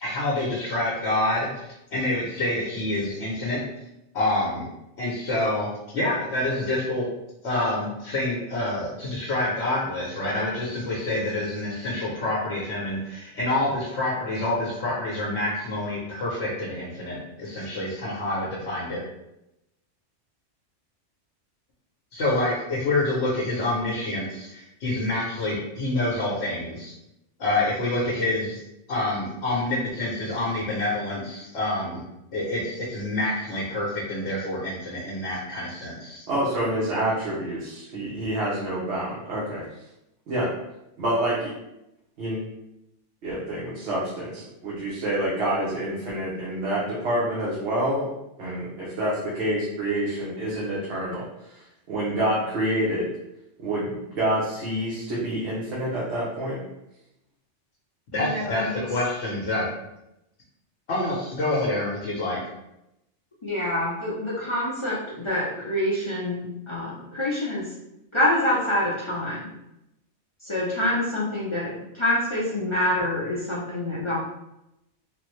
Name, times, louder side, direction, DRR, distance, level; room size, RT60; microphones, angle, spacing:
voice 1, 0.0-3.6 4.1-4.6 5.0-7.1 7.4-19.0 22.1-26.9 27.4-28.6 28.9-32.0 32.3-36.3 58.1-59.7 60.9-62.4, left 2 dB, 65° left, -6 dB, 1.0 m, -27 dB
voice 2, 36.3-39.6 40.3-40.5 41.0-41.5 42.2-42.4 43.2-48.1 48.4-53.1 53.6-56.6, right 1 dB, 65° right, -8 dB, 1.1 m, -27 dB
voice 3, 58.1-58.8 63.4-67.6 68.1-69.4 70.4-74.2, left 1 dB, 35° left, -8 dB, 0.5 m, -26 dB
3.4 x 2.0 x 3.0 m, 0.87 s
omnidirectional pair, 1.2 m